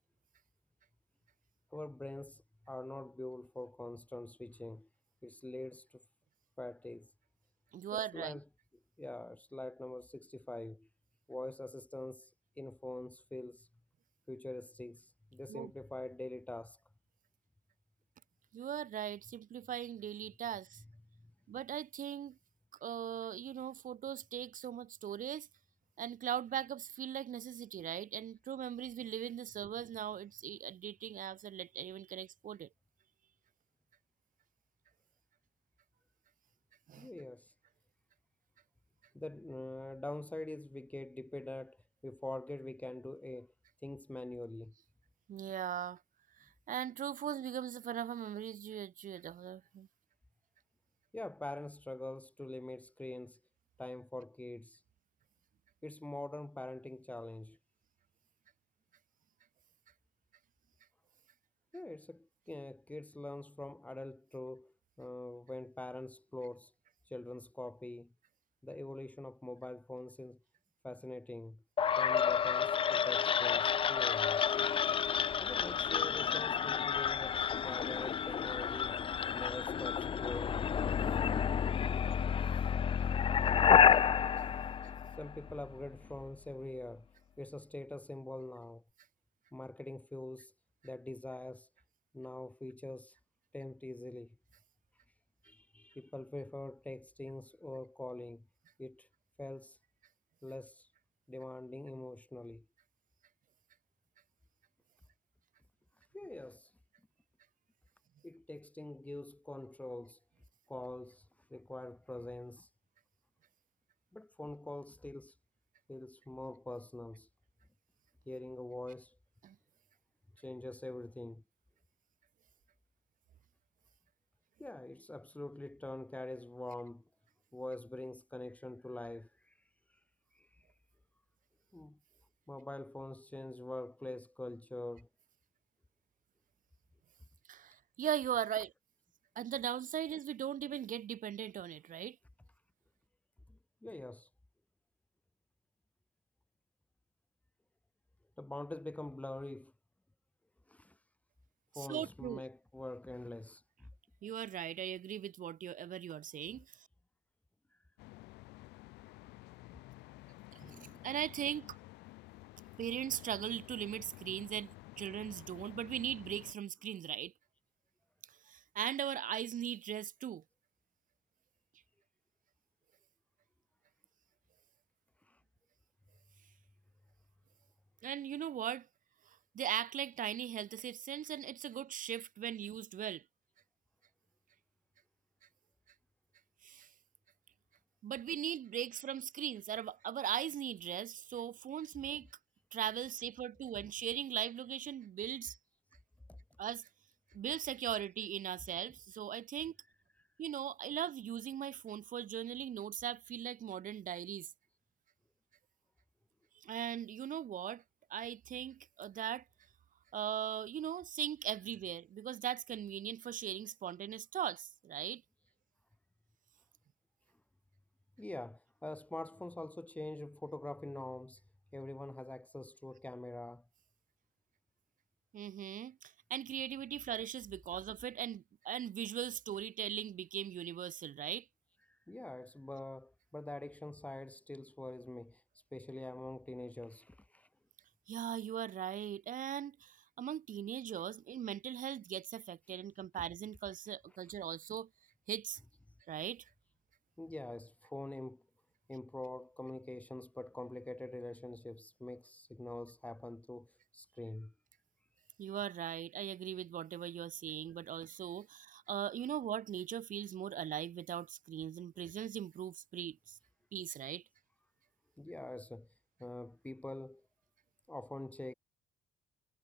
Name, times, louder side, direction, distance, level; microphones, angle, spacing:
voice 1, 1.7-4.9 5.2-6.0 6.6-7.1 7.9-8.4 9.0-10.9 11.3-13.7 14.3-16.8 20.8-20.9 37.0-37.5 39.1-43.5 43.8-44.7 51.1-53.4 53.8-54.8 55.8-57.6 61.7-66.7 67.0-68.1 68.6-70.4 70.8-71.6 72.0-74.4 75.4-80.7 85.1-87.1 87.4-88.8 89.5-90.5 90.8-91.7 92.1-93.2 93.5-94.4 95.4-98.4 98.8-99.1 99.4-99.8 100.4-100.9 101.3-102.6 106.1-106.8 108.2-110.2 110.7-112.7 114.1-115.4 115.9-117.3 118.3-119.2 120.4-121.4 124.6-127.0 127.5-130.0 130.3-130.7 131.7-132.0 132.5-135.1 143.5-144.3 148.4-149.7 150.7-151.0 151.7-153.9 157.7-157.8 160.6-161.3 161.7-162.1 175.2-175.4 189.0-189.1 196.3-196.4 199.8-200.3 211.5-211.6 218.2-221.4 221.7-223.6 231.8-237.5 242.7-242.8 243.9-244.0 244.2-244.3 245.6-245.7 247.2-248.4 248.9-254.5 258.1-258.3 259.2-259.3 265.2-265.9 266.2-267.2 267.9-268.5, left 1 dB, 10° left, 2.8 m, -45 dB
voice 2, 7.7-8.4 15.5-15.7 18.5-20.8 21.5-22.4 22.8-25.5 26.0-32.7 36.9-37.1 45.3-46.0 46.4-49.9 84.4-84.5 119.4-119.6 137.5-138.7 139.4-142.2 151.7-152.4 154.2-156.9 160.5-160.6 161.0-161.8 162.8-167.3 168.5-170.4 178.0-178.9 179.5-183.2 186.6-186.9 188.0-192.3 192.7-195.6 196.6-196.9 197.3-199.7 200.4-204.5 206.6-207.8 208.1-209.4 210.1-215.2 225.3-231.5 238.1-244.9 245.3-245.6 246.1-246.4 255.4-263.4 263.7-264.2, right 10 dB, 50° right, 2.2 m, -39 dB
sound 1, 71.8-85.6, left 8 dB, 30° left, 0.5 m, -30 dB
sound 2, 158.0-166.5, left 20 dB, 90° left, 1.5 m, -53 dB
cardioid pair, 110°, 17 cm